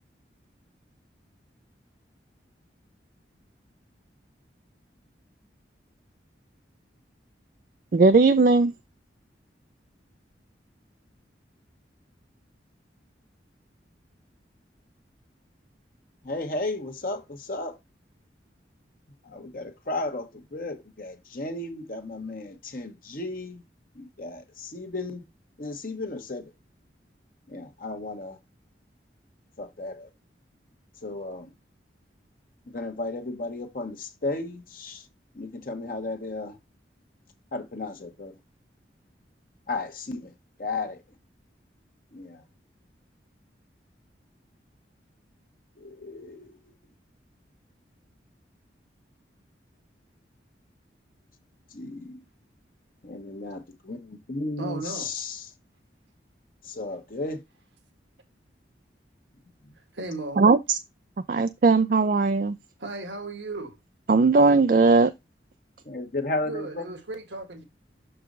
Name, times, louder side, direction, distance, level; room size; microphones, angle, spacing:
voice 1, 7.9-8.7 60.4-60.6 61.3-62.5 64.1-65.1, right 3 dB, 50° right, 0.4 m, -18 dB
voice 2, 16.2-17.8 19.2-23.6 23.9-25.2 25.6-26.5 27.5-28.4 29.6-30.1 31.0-31.5 32.7-35.1 35.3-36.6 37.5-38.4 39.7-40.3 40.6-41.0 42.1-42.4 45.8-46.7 51.7-52.2 53.0-55.5 56.6-57.4 65.8-66.9, left 2 dB, 50° left, 1.2 m, -34 dB
voice 3, 54.6-55.1 59.7-60.4 62.8-63.8 66.5-67.6, right 2 dB, 80° right, 1.5 m, -35 dB
6.4 x 4.6 x 3.8 m
head